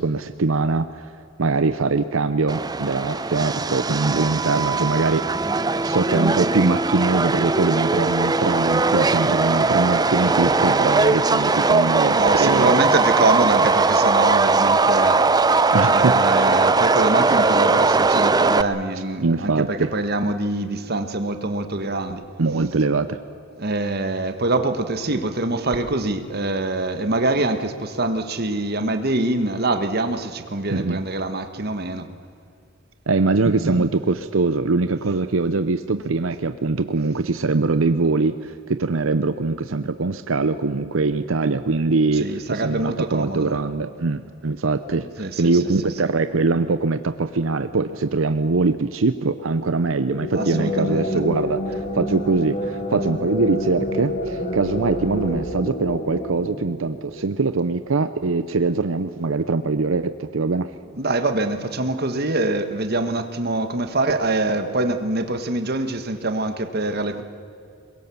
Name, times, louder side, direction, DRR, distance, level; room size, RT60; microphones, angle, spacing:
voice 1, 0.0-5.2 5.8-12.7 15.7-16.3 19.2-19.9 22.4-23.2 30.7-31.0 33.1-60.7, right 3 dB, 85° right, 11 dB, 0.7 m, -22 dB
Subway metro underground, 2.5-18.6, right 3 dB, 20° right, 0.6 m, -19 dB
voice 2, 12.1-15.2 15.9-22.2 23.6-32.1 33.4-33.9 42.2-43.6 45.2-45.5 46.0-46.1 50.3-51.1 61.0-67.2, right 2 dB, 50° right, 8 dB, 1.5 m, -24 dB
sound 1, 49.9-57.3, left 1 dB, 40° left, 3.2 m, -28 dB
23.0 x 21.5 x 7.1 m, 2.5 s
head